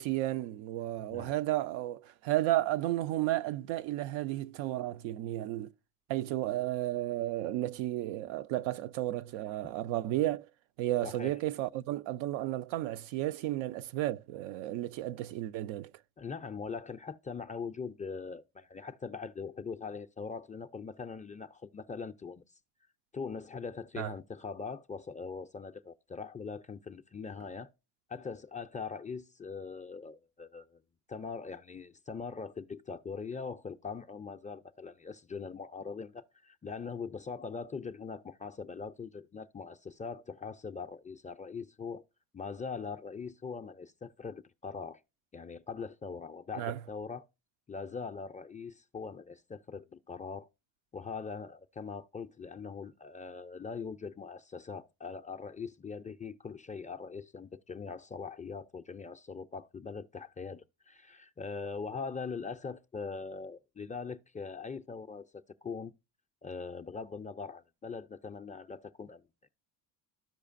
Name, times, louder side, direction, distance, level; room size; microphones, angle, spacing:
voice 1, 0.0-5.7 6.1-10.5 10.8-15.9 24.0-24.1 46.5-46.8, right 15 dB, 85° right, 0.5 m, -33 dB
voice 2, 1.0-1.3 11.0-11.4 16.2-22.4 23.1-27.7 28.1-30.8 31.1-42.0 42.3-45.0 45.3-47.3 47.7-50.5 50.9-65.9 66.4-69.5, left 5 dB, 20° left, 0.3 m, -41 dB
13.5 x 5.0 x 2.4 m
cardioid pair, 90°, 44 cm